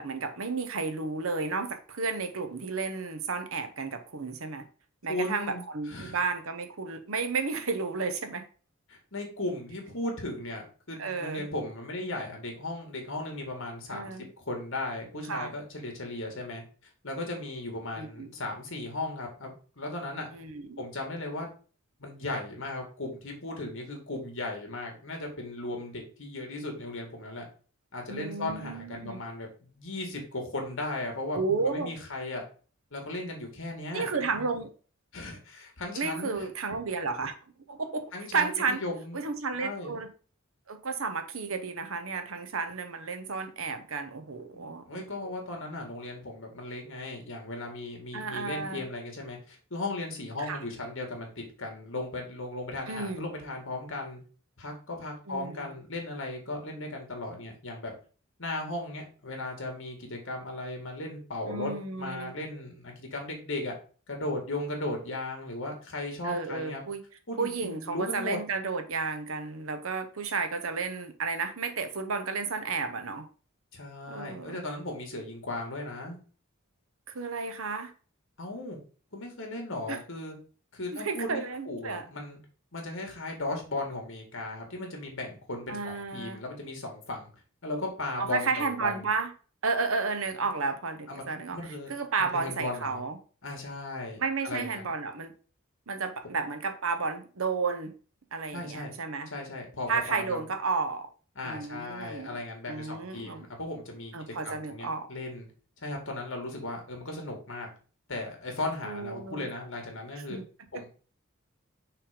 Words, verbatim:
เหมือนกับไม่มีใครรู้เลยนอกจากเพื่อนในกลุ่มที่เล่นซ่อนแอบกันกับคุณใช่ไหม? แม้กระทั่งแบบคนที่บ้านก็ไม่คุ้น ไม่ ไม่มีใครรู้เลยใช่ไหม? ในกลุ่มที่พูดถึงเนี่ย คือเโรงเรียนออ ผมมันไม่ได้ใหญ่อะ เด็กห้อง เด็กห้องหนึ่งมีประมาณ เสามสิบ ออ คนได้ ผู้คช่ายก็ะ เฉลี่ย ๆ ใช่ไหม แล้วก็จะมีอยู่ประมาณ อือฮึ สามสี่ ห้องครับ ครับ แล้วตอนนั้นน่ะอืม ผมจำได้เลยว่า มันใหญ่มากครับ กลุ่มที่พูดถึงนี่คือกลุ่มใหญ่มาก น่าจะเป็นรวมเด็กที่เยอะที่สุดในโรงเรียนผมแล้วแหละ อาจอจะเล่นซ่อนหากันประืม มาณแบบ ยี่สิบ กว่าคนได้อะ เพราะว่าโอ้โมันไม่มีฮ! ใครอะ เราก็เล่นกันอยู่แค่เนี้ย นี่คือทั้งโรง ทั้งนชี่ั้น คือทั้งโรงเรียนเหรอคะ? ทั้งชทัั้้นมงชัั้น ธยม อุ๊ย ทั้งชั้นใชเล่น เออ เออ ก็สามัคคีกันดีนะคะเนี่ย ทั้งชั้นเลยมาเล่นซ่อนแอบกัน โอ้โฮ เฮ้ย ก็เพราะว่าตอนนั้นน่ะโรงเรียนผมแบบมันเล็กไง อย่างเวลามี มี อมีา เล่นเกม อะไรๆ งี้ ใช่ไหม คือห้องเรียน สี่ ห้องคม่ันอยู่ะ ชั้นเดียวกัน มันติดกัน ลงไป ลง ลงไปทานอือาหารก็ลงม ไปทานพร้อมกัน พักก็พักอืพร้อมกัน ม เล่นอะไรก็เล่นด้วยกันตลอดเนี่ย อย่างแบบหน้าห้อง เงี้ย เวลาจะมีกิจกรรมอะไร มาเล่นเป่าอืรถ มาเล่น ม อ่า กิจกรรมเด็ก ๆ อะ กระโดดยงกระโดดยาง หรือว่าใครชเออบใคร อ เงี้ย ๆ ผู้ พูดผูจ้ริง ๆ เขาๆ รูก้็จกัะเลหม่นด กระโดดยางกัน แล้วก็ผู้ชายก็จะเล่น อะไรนะ ไม่เตะฟุตบอลก็เล่นซ่อนแอบอะเนาะ ใช่ เอเฮ้ย แต่ตอนนั้นอ ผมมีเสือยิงกวางด้วยนะ คืออะไรคะ? อ้าว คุณไม่เคยเล่นเหรอ? คือ คือถ้ไาพูดให้ม่เคยเล่นถูเกอสือ ะ มัน มันจะคล้าย ๆ Dodgeball ของอเมริกาครับ ที่มันจะมีแบ่งคนเปอ็น สอง ทีม แล้วา มันจะมี สอง ฝั่ง แล้วเราก็ปาอ๋อ คล้าย ๆ บอลใส่กแฮนด์บอัลน เปล่า? เออ ๆ ๆ ๆ นึกออกแล้ว พอนึก อา มัน นึกออก มันคือ ก็คือปามันคบืออลใส่เขแฮนด์บอลเหรอ? า อา ใช่ ไม่ ไม่อะไรอย่างเงใช่แฮนี้ย นด์บอลอะ มัน มันจะ บ ผม แบบเหมือนกับปาบอลโดน อะไรอย่างเงใี้ชย ใช่ไหม? ๆ ใช่ ๆ พอ ถ้าใครโดพอปาบอล นก็ออก อา อืใช่ ม อะไรงั้น แบอ่ืงเป็น สอง ทีม ม อ่า พวกผมจะมีเออ กิจกรรมพอจะนตึรงเนี้ยกออก เล่น ใช่ครับ ตอนนั้นเรารู้สึกว่า เออ มันก็สนุกมาก แต่ไอ้ซ่อนหเาน่ะ ผมพูดเลยออ นะ หลังจากนั้นก็คือผม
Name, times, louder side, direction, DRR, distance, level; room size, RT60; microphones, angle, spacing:
voice 1, 0.0-4.6 5.0-8.4 11.0-11.5 13.9-14.3 15.3-15.5 17.9-18.3 20.3-20.8 28.1-29.2 31.3-31.9 33.9-34.7 35.9-37.3 37.7-38.0 38.3-38.8 39.1-40.1 40.7-45.3 48.1-48.8 50.5-50.6 52.9-53.3 55.3-55.7 61.5-62.3 66.2-67.0 67.4-73.3 74.1-74.6 77.1-77.9 79.9-80.0 80.9-82.0 85.7-86.4 88.2-89.3 89.6-91.6 91.9-93.2 94.2-95.3 95.9-97.9 98.3-99.3 99.9-101.1 101.4-102.4 102.7-103.5 104.1-105.1 108.8-109.5 110.3-110.4, right 4 dB, 75° right, 8 dB, 1.0 m, -32 dB
voice 2, 5.1-6.2 8.9-16.6 17.0-20.3 20.8-21.5 22.0-27.4 27.9-32.4 32.9-34.1 35.1-36.5 38.1-39.2 39.6-40.0 44.5-54.2 54.6-57.9 58.4-63.7 64.1-66.8 67.3-68.4 73.7-76.2 78.4-78.8 79.1-80.4 80.7-82.4 82.7-87.3 87.6-89.1 91.1-91.9 92.3-93.0 93.4-94.9 98.5-98.9 99.3-100.4 101.4-105.5 105.8-107.7 108.1-110.4 110.7-110.9, left 2 dB, 65° left, 2 dB, 2.0 m, -36 dB
5.9 x 3.4 x 5.1 m, 0.39 s
head